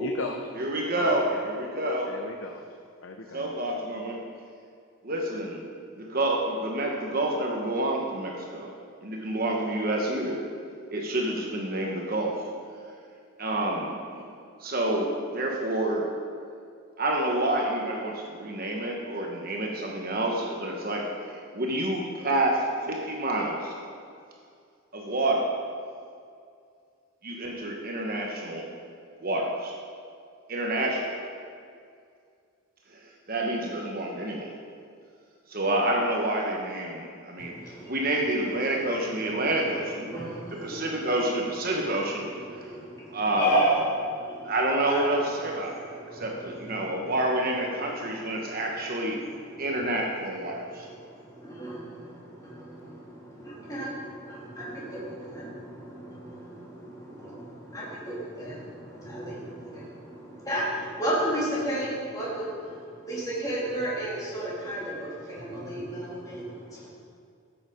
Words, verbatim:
You go. Here we go. Here we go. There we go. Right we go. Self-docs moment. Listen, the Gulf, the, the Gulf never belonged to Mexico. It didn't belong to the U S either. It should have just been named the Gulf. Um, so, therefore, I don't know why anybody wants to rename it or name it something else, but it's like, when you pass fifty miles of water, you enter international waters. International. That means it doesn't belong to anyone. So uh, I don't know why they named, I mean, we named the Atlantic Ocean the Atlantic Ocean, the Pacific Ocean the Pacific Ocean. Uh, I don't know what else to say about it, except that, you know, why are we naming countries when it's actually international waters? Okay, I'd be good with that. I'd be good with that. I'll leave it with that. Welcome, Lisa K. Welcome, Lisa K. We're in sort of kind of a family moment.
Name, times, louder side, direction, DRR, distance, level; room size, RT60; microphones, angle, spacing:
voice 1, 0.0-0.7 0.9-1.4 2.1-2.6 3.0-3.6, left 3 dB, 60° left, 3 dB, 0.7 m, -37 dB
voice 2, 0.6-2.1 3.3-4.2 5.0-5.6 6.0-8.7 9.0-10.5 10.9-12.4 13.4-13.9 14.6-16.1 17.0-23.7 24.9-25.5 27.2-28.7 29.2-29.8 30.5-31.2 32.9-33.0 33.3-34.5 35.5-40.1 40.5-42.7 43.1-43.5 44.4-49.2 49.6-50.9, right 1 dB, 45° right, 0 dB, 1.1 m, -28 dB
voice 3, 37.4-38.2 39.2-39.4 40.0-41.0 42.3-44.5 44.9-45.0 45.7-47.1 48.0-48.6 49.0-49.8 50.5-66.9, right 1 dB, 15° left, -7 dB, 2.7 m, -33 dB
14.0 x 6.8 x 5.0 m, 2.3 s
head